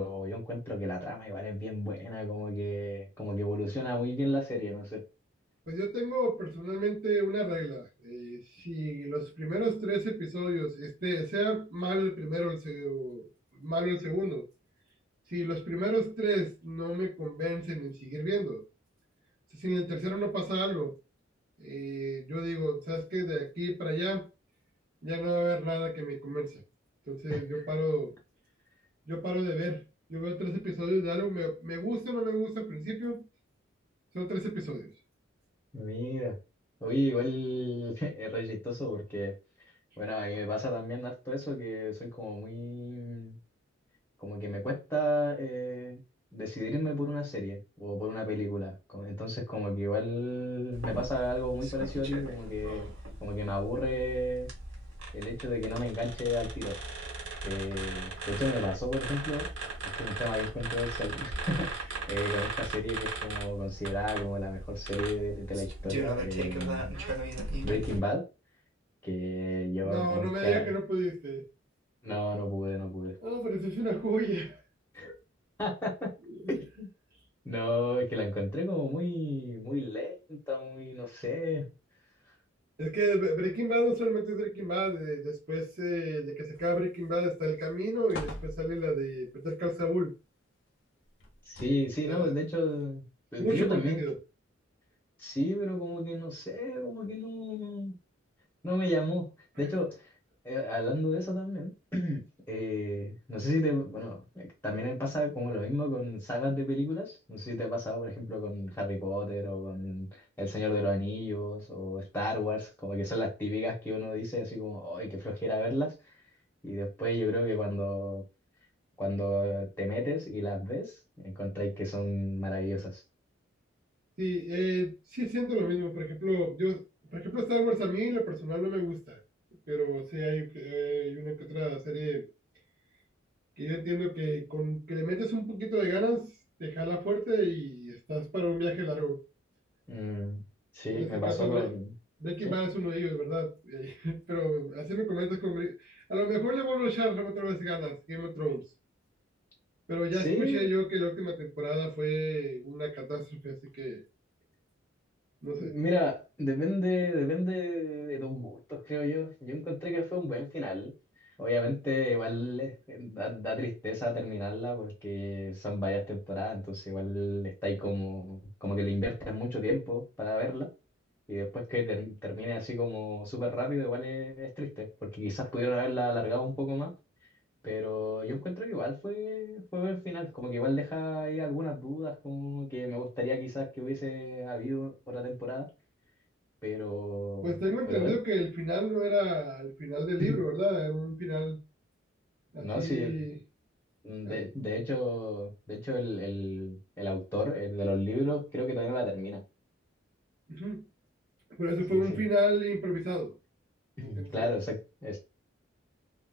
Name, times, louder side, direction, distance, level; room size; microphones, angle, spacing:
voice 1, 0.0-5.0 27.3-27.4 35.7-36.4 36.8-39.3 40.0-43.4 44.2-46.0 46.3-52.9 53.2-54.5 55.1-56.8 57.4-59.5 60.0-66.8 67.6-68.2 69.0-70.7 72.0-73.2 74.9-75.1 75.6-76.1 76.5-76.9 77.4-81.7 91.5-93.0 93.3-94.0 95.2-98.0 98.6-99.3 99.6-100.0 100.4-115.9 116.6-118.2 119.0-120.9 121.2-123.0 139.9-140.4 140.7-141.9 142.4-142.6 150.2-150.7 155.6-160.9 161.4-170.7 171.3-177.0 177.6-185.7 186.6-187.5 187.9-188.2 190.2-190.4 192.6-193.2 194.0-199.4 201.9-202.2 204.0-205.2, left 1 dB, 10° left, 1.1 m, -33 dB
voice 2, 5.7-13.3 13.5-14.4 15.3-18.6 19.6-20.9 21.6-24.3 25.0-26.6 27.1-28.1 29.1-29.8 30.1-33.3 34.1-34.9 69.8-71.4 73.2-74.6 76.3-76.4 82.8-90.1 92.0-92.3 93.4-94.2 124.2-126.8 127.1-129.2 129.7-132.2 133.6-136.3 136.6-139.2 140.9-141.7 142.2-148.6 149.9-154.0 155.4-155.7 187.4-191.6 192.5-193.3 194.2-194.4 200.5-200.8 201.6-203.3 204.0-204.4, right 1 dB, 50° right, 1.1 m, -31 dB
sound 1, 50.7-68.0, right 2 dB, 75° right, 1.1 m, -38 dB
sound 2, 86.5-87.1 87.5-87.6 88.1-89.1 91.2-92.0 92.8-92.9, left 2 dB, 65° left, 0.7 m, -43 dB
3.7 x 2.2 x 2.5 m
head